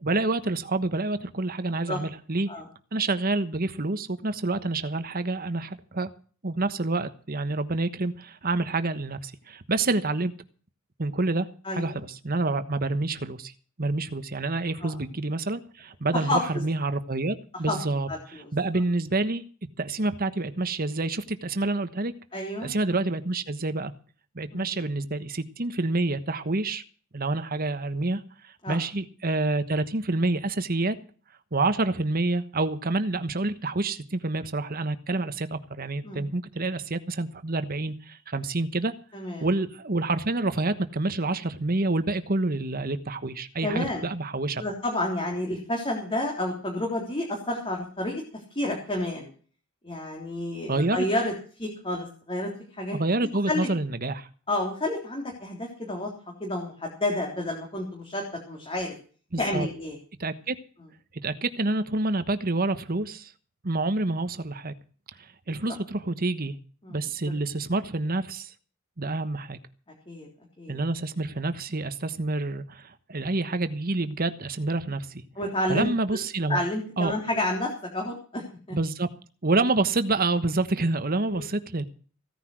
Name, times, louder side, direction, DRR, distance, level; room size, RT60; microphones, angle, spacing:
voice 1, 0.0-2.5 2.9-6.1 6.4-10.3 11.0-11.5 11.7-13.5 13.8-19.4 19.8-22.1 22.6-23.9 24.3-26.8 27.1-30.9 31.5-38.9 39.4-44.6 50.7-51.0 52.9-54.3 59.3-59.7 60.2-60.5 61.2-63.3 63.6-64.7 65.5-66.5 66.9-68.5 69.0-69.6 70.7-75.2 75.7-76.6 77.0-77.1 78.7-79.1 79.4-81.8, right 2 dB, 45° right, 11 dB, 1.2 m, -28 dB
voice 2, 11.6-12.0 14.8-15.0 16.1-16.4 17.7-17.8 18.1-18.5 22.3-22.7 24.5-24.6 28.6-28.8 36.0-36.2 39.1-39.5 43.6-44.0 44.6-49.3 49.8-51.3 51.6-52.5 52.8-53.0 53.5-53.7 54.5-56.1 56.4-58.9 59.4-60.0 66.8-67.0 70.1-70.3 70.6-70.8 75.4-75.9 76.5-78.4 78.7-78.8 81.3-81.5, left 1 dB, 25° left, 0 dB, 3.5 m, -30 dB
16.5 x 10.0 x 6.3 m, 0.41 s
head